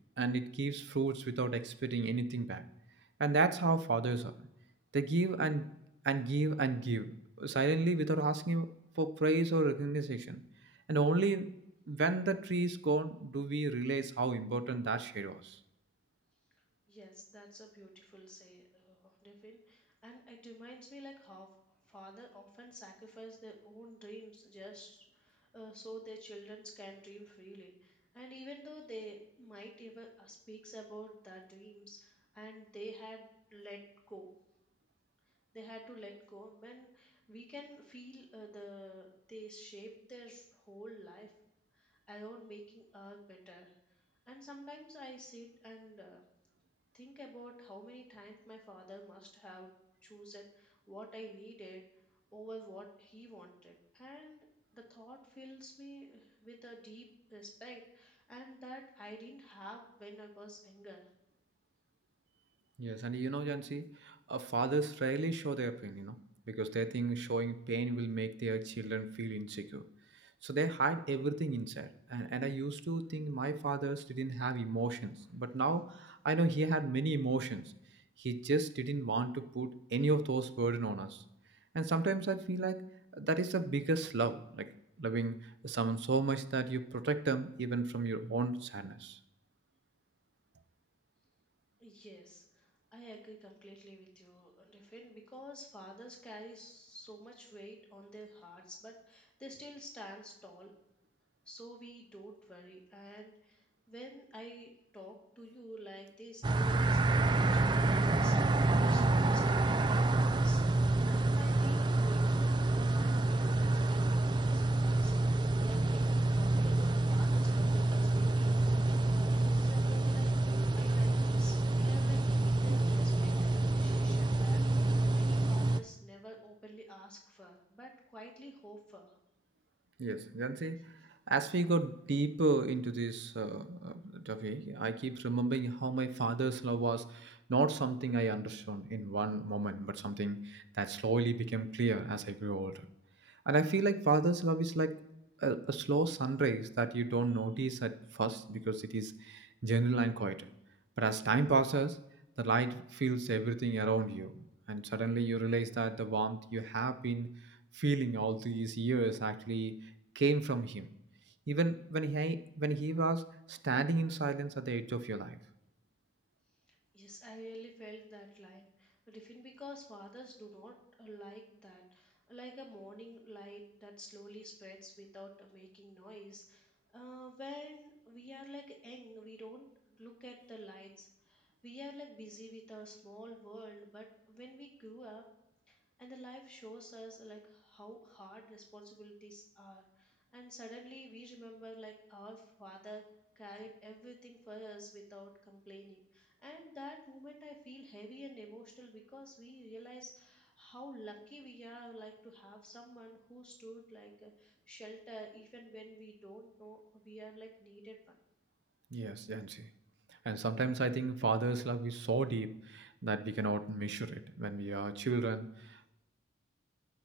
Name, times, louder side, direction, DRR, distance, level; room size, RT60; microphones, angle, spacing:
voice 1, 0.2-2.6 3.2-4.3 4.9-5.7 6.0-8.7 9.0-10.4 10.9-11.6 11.9-15.6 62.8-66.2 66.5-69.9 70.4-77.7 78.2-81.2 81.7-82.9 83.1-84.7 85.0-85.3 85.6-89.2 130.0-131.0 131.3-142.8 143.5-145.0 145.4-150.5 151.0-152.0 152.4-154.3 154.7-157.3 157.7-159.9 160.2-160.9 161.5-163.2 163.5-165.4 208.9-209.7 210.2-215.9, right 3 dB, 70° right, 12 dB, 0.6 m, -33 dB
voice 2, 16.9-21.5 21.9-33.8 34.1-34.3 35.5-41.3 41.7-43.7 44.3-46.2 46.9-49.7 50.0-51.8 52.3-54.5 54.7-61.1 91.8-100.7 101.5-120.3 120.7-129.2 166.7-179.7 180.0-185.2 185.7-193.0 193.4-208.2, equal, 5° left, -1 dB, 1.8 m, -50 dB
sound 1, 106.4-125.8, right 2 dB, 25° right, 0.3 m, -28 dB
11.5 x 5.7 x 4.7 m, 0.87 s
head